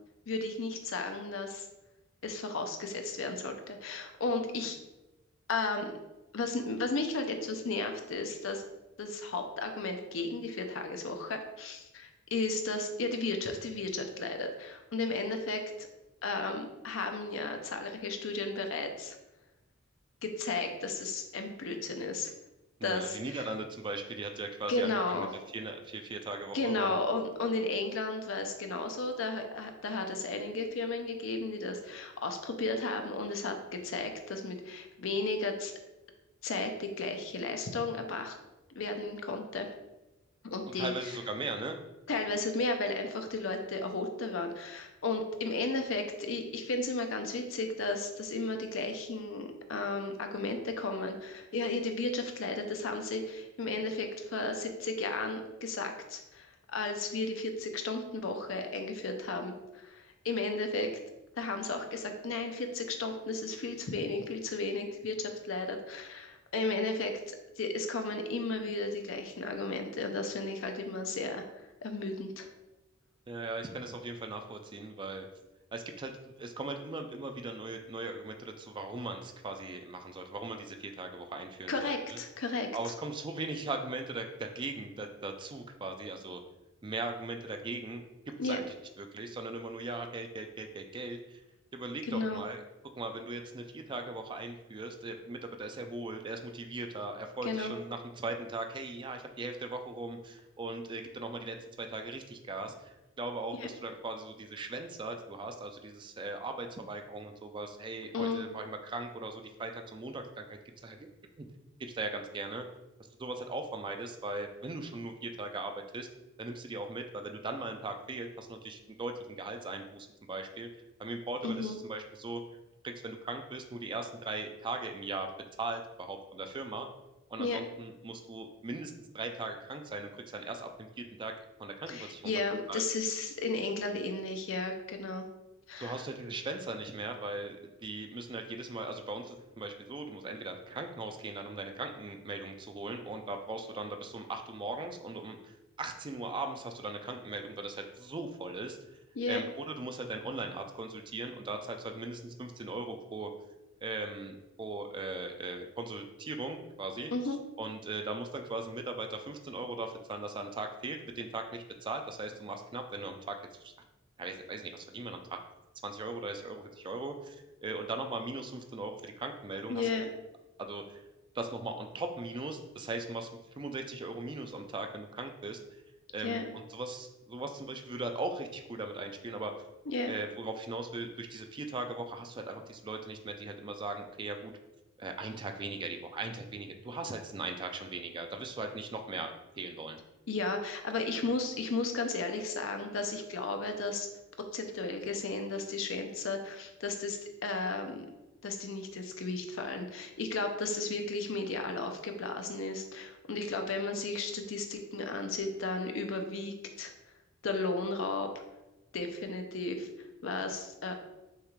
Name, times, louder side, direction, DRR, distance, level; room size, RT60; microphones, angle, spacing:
voice 1, 0.3-1.7 2.2-4.8 5.5-5.9 6.3-8.6 9.0-15.9 16.2-19.2 20.2-22.3 22.8-23.4 24.7-25.3 26.5-35.7 36.4-38.4 38.7-39.7 40.5-40.9 42.1-60.9 61.3-67.1 67.6-72.5 81.7-82.7 88.4-88.6 92.1-92.4 97.4-97.7 103.6-103.7 108.1-108.4 121.4-121.8 127.4-127.6 131.9-135.2 135.7-135.9 149.2-149.4 157.1-157.4 169.7-170.1 176.2-176.5 179.9-180.1 190.3-194.1 194.5-198.1 198.4-206.9 207.4-208.3 208.9-209.9 210.2-210.9, left 3 dB, 80° left, 6 dB, 0.6 m, -34 dB
voice 2, 22.8-27.0 40.8-41.8 73.3-75.3 75.7-76.1 76.4-82.2 82.7-86.4 86.8-88.6 89.0-91.4 91.7-92.6 93.0-111.0 111.4-111.5 111.8-112.6 113.2-116.1 116.4-120.7 121.0-122.4 122.8-125.3 125.6-126.9 127.3-131.3 131.6-132.3 132.7-132.8 135.8-148.8 149.3-153.3 153.8-157.1 157.6-163.7 164.2-165.4 165.8-169.9 170.6-171.0 171.3-175.6 176.1-179.5 180.1-184.5 185.0-189.3 189.6-190.0, right 2 dB, 25° right, 6 dB, 0.4 m, -39 dB
6.5 x 2.4 x 3.1 m, 1.0 s
head